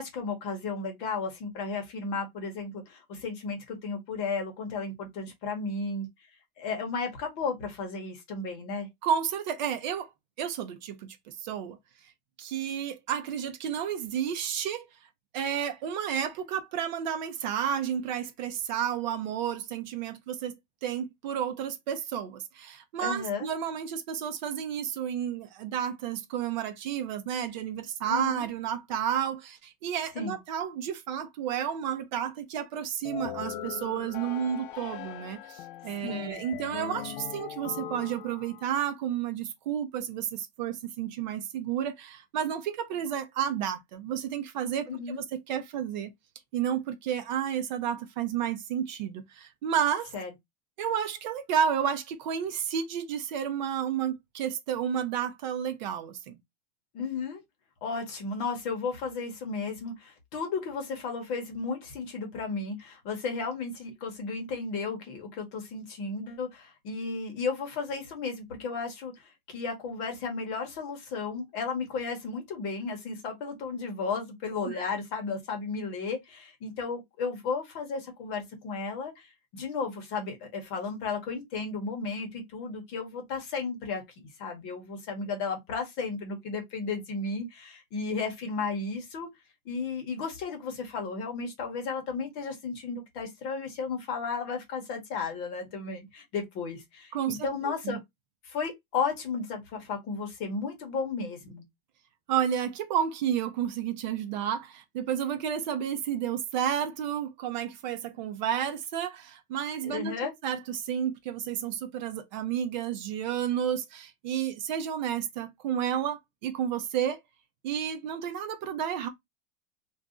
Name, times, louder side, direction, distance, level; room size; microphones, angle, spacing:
voice 1, 0.0-6.1 6.6-8.9 23.0-23.5 28.1-28.5 30.1-30.4 36.0-36.4 44.9-45.2 50.1-50.3 56.9-57.4 57.8-89.3 89.6-98.0 98.4-101.6 109.8-110.3, left 4 dB, 35° left, 1.0 m, -34 dB
voice 2, 9.0-10.1 10.4-11.8 12.4-14.8 15.3-20.5 20.8-46.1 46.5-50.1 50.8-56.4 74.7-74.8 97.1-98.0 102.3-110.1 110.4-117.2 117.6-119.1, right 9 dB, 50° right, 0.6 m, -31 dB
sound 1, 33.0-38.7, left 10 dB, 60° left, 0.4 m, -40 dB
2.6 x 2.3 x 3.6 m
supercardioid pair, 175°, 30 cm